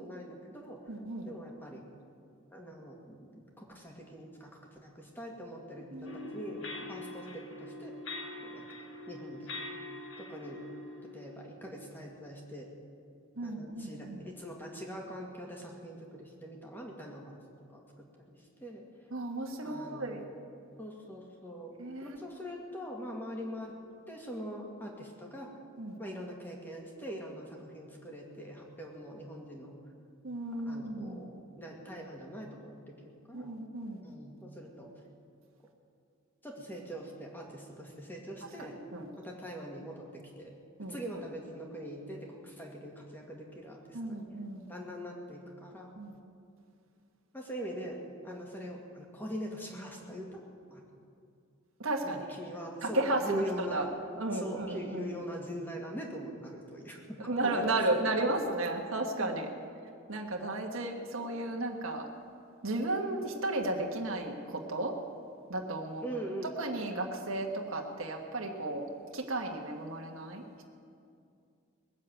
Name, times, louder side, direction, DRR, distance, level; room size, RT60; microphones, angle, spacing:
voice 1, 0.0-0.8 1.2-1.8 2.5-7.9 8.5-8.7 9.1-9.5 10.2-10.6 11.0-12.7 13.4-17.3 17.7-18.8 19.6-20.1 20.8-21.8 22.0-23.8 24.1-25.5 26.0-29.7 30.7-33.0 33.3-33.5 34.0-34.9 36.4-38.8 39.2-40.6 40.9-44.3 44.7-45.9 47.3-48.0 48.2-50.4 50.7-50.8 52.0-53.9 54.3-57.6 58.0-58.2 59.2-59.3 66.0-66.5, equal, 10° left, 0 dB, 2.1 m, -42 dB
voice 2, 0.9-1.3 5.9-6.4 13.4-14.2 19.1-20.2 21.8-22.2 25.8-26.0 30.2-31.2 33.3-34.0 38.6-39.1 40.8-41.2 43.9-44.7 46.0-46.2 51.8-52.3 52.8-53.9 54.1-55.1 57.2-59.5 60.1-62.1 62.6-64.9 65.5-66.1 66.6-68.9 69.1-70.6, right 2 dB, 70° right, 1 dB, 1.6 m, -34 dB
sound 1, 6.0-11.4, left 2 dB, 60° left, 2.0 m, -43 dB
20.5 x 7.6 x 8.9 m, 2.4 s
head